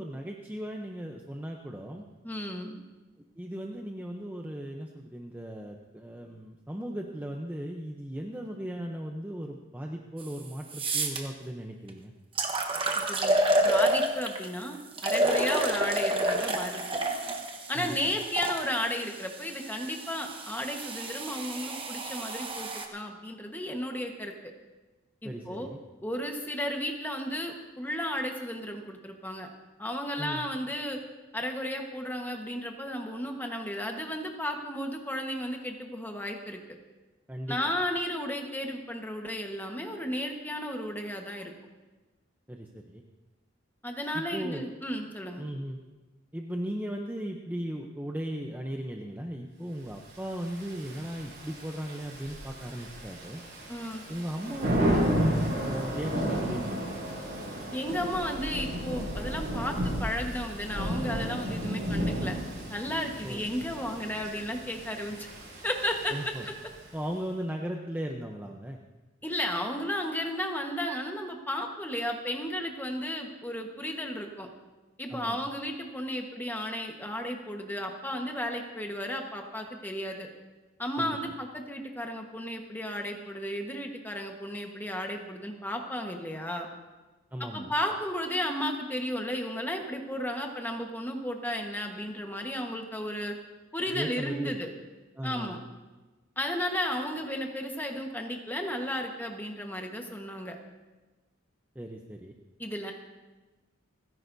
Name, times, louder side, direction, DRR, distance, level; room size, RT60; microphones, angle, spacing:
voice 1, 0.0-2.0 3.4-12.1 17.7-18.1 25.2-25.8 30.2-30.4 37.3-37.7 42.5-43.0 44.1-44.6 45.4-45.8 46.3-53.4 54.1-57.0 63.2-63.4 66.1-66.5 66.9-68.8 75.1-75.4 81.0-81.2 87.3-87.7 93.9-94.6 95.2-95.5 101.7-102.3, equal, 10° right, 1 dB, 0.7 m, -37 dB
voice 2, 2.2-2.8 12.9-14.8 15.0-16.8 17.7-24.5 25.2-25.7 26.0-29.5 29.8-31.0 31.3-36.6 37.5-41.5 43.8-45.4 53.7-54.0 57.7-62.4 62.7-65.3 65.6-66.1 66.4-66.5 69.2-74.5 75.0-80.3 80.8-86.7 87.5-93.3 93.7-94.7 95.2-95.6 96.4-100.6 102.6-102.9, equal, 10° left, 2 dB, 1.3 m, -34 dB
sound 1, 10.2-10.3 10.7-11.2 11.9-12.0 12.4-14.5 15.0-18.6 19.4-22.9, right 1 dB, 25° right, 1.2 m, -29 dB
Thunder / Rain, 50.3-66.9, equal, 60° right, 5.7 m, -33 dB
29.5 x 10.5 x 2.7 m, 1.2 s
head